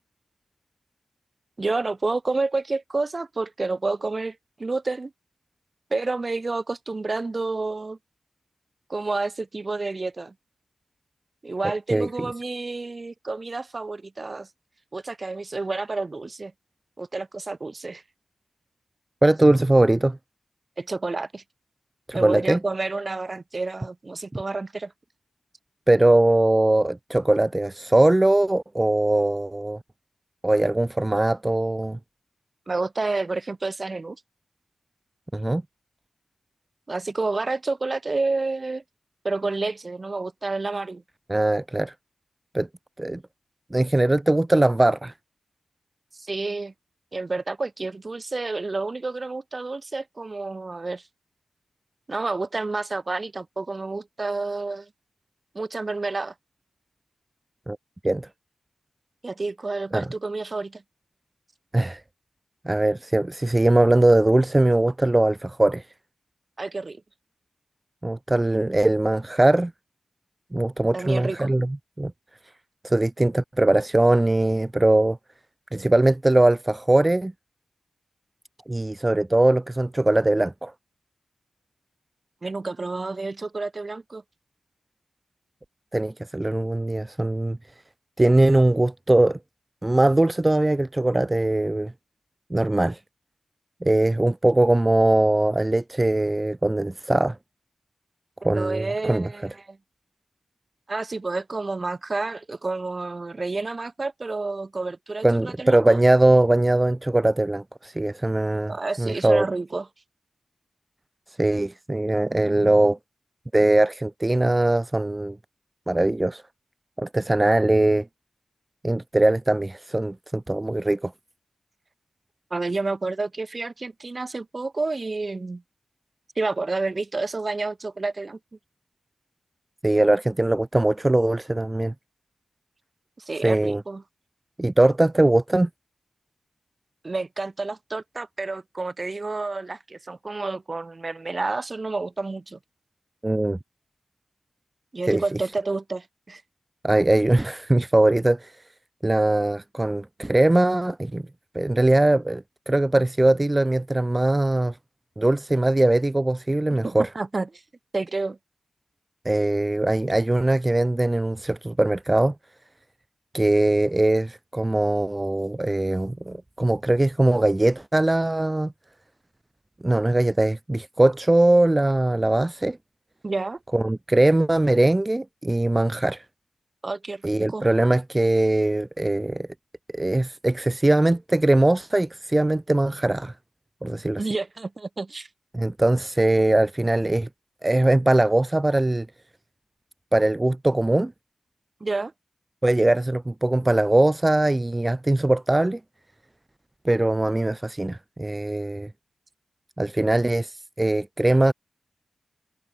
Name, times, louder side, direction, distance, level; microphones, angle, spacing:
voice 1, 1.6-5.1 5.9-8.0 8.9-10.3 11.4-14.5 14.9-16.5 17.0-18.0 20.8-21.4 22.1-24.9 32.7-34.2 36.9-38.8 39.2-41.0 46.1-46.7 47.1-51.0 52.1-54.9 55.6-56.3 59.2-60.8 66.6-67.0 70.9-71.5 82.4-84.2 98.4-99.8 100.9-106.0 108.7-109.9 122.5-125.6 126.4-128.4 133.2-134.0 137.0-142.6 144.9-146.4 156.8-157.6 157.9-158.4 173.2-173.6 176.8-177.6 184.2-185.3 191.8-192.1, right 3 dB, 45° right, 5.3 m, -29 dB
voice 2, 19.2-20.2 22.1-22.6 25.9-29.8 30.4-32.0 35.3-35.6 41.3-41.9 42.5-42.7 43.0-43.2 43.7-45.1 57.7-57.8 58.0-58.3 59.9-60.1 61.7-62.0 62.6-65.9 68.0-69.7 70.5-72.1 72.8-75.2 75.7-77.3 78.7-80.7 85.9-87.6 88.2-89.4 89.8-91.9 92.5-93.0 93.8-97.4 98.4-99.3 105.2-109.5 111.3-113.0 113.5-115.4 115.9-116.4 117.0-118.1 118.8-121.1 129.8-131.9 133.4-133.8 134.6-135.7 143.2-143.6 145.1-145.2 146.8-148.6 149.0-151.2 151.5-154.8 155.2-157.1 159.2-162.3 163.3-168.7 169.8-172.8 173.7-176.2 177.2-179.5 179.9-183.3 183.8-184.2 185.5-187.3 187.6-189.1 190.1-191.1 192.6-195.8 196.8-198.9 199.8-201.5, right 1 dB, 25° right, 1.4 m, -21 dB
cardioid pair, 50°, 0 cm